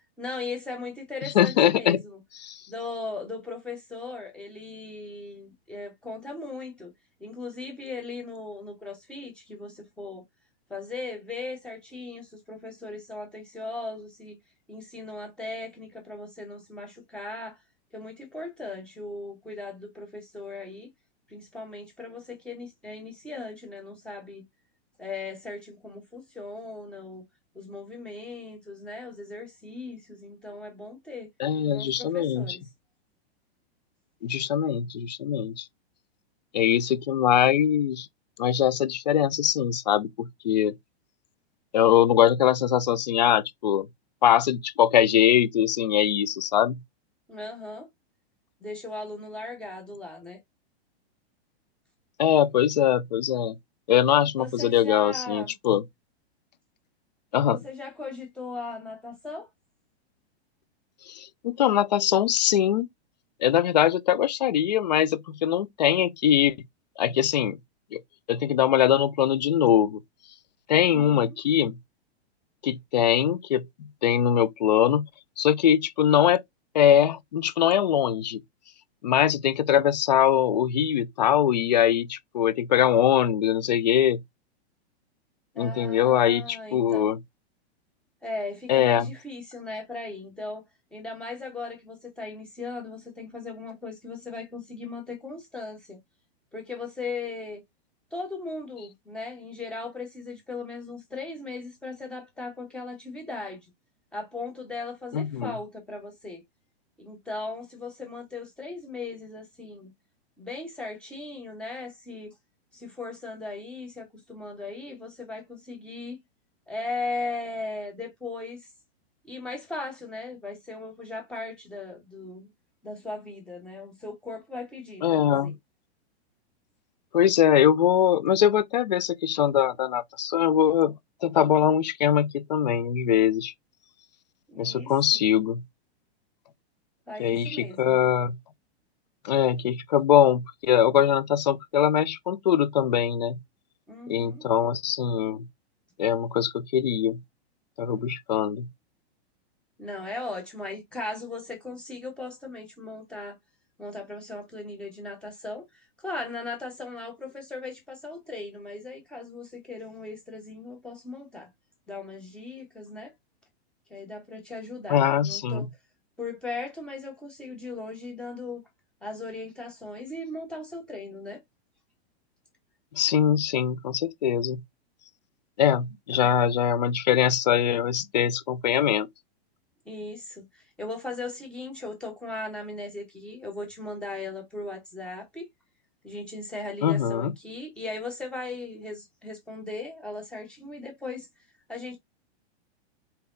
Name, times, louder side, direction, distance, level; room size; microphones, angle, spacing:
voice 1, 0.2-2.2 2.7-6.9 7.2-10.2 10.7-14.4 14.7-17.6 17.9-20.9 21.3-24.4 25.0-27.2 27.5-31.3 31.6-32.6 47.3-47.9 48.6-50.4 54.4-55.5 57.5-59.5 70.8-71.4 85.5-87.1 88.2-90.6 90.9-96.0 96.5-97.6 98.1-103.7 104.1-106.4 107.0-109.9 110.4-112.3 112.7-116.2 116.7-118.6 119.2-122.5 122.8-125.5 134.5-135.2 137.1-138.0 143.9-144.4 149.8-153.4 153.8-161.5 161.9-163.1 163.9-165.7 166.2-168.6 169.0-171.4 176.1-176.3 179.9-185.5 186.0-191.3 191.7-192.0, left 3 dB, 5° left, 0.8 m, -38 dB
voice 2, 1.4-2.0 2.4-2.6 31.4-32.6 34.2-35.7 36.5-38.1 38.4-40.7 41.7-43.9 44.2-46.8 52.2-53.5 53.9-55.8 57.3-57.6 61.1-62.9 63.4-66.6 67.0-67.6 67.9-68.0 68.3-70.0 70.7-71.8 72.6-75.1 75.4-76.4 76.7-78.4 79.0-84.2 85.6-87.2 88.7-89.1 105.1-105.5 125.0-125.5 127.1-130.9 131.2-133.5 134.6-135.6 137.2-138.4 139.2-143.4 144.1-145.5 146.0-147.2 147.8-148.7 164.9-165.7 172.9-174.6 175.6-179.1 186.8-187.3, left 10 dB, 40° left, 0.4 m, -22 dB
3.9 x 3.9 x 2.5 m
supercardioid pair, 180°, 33 cm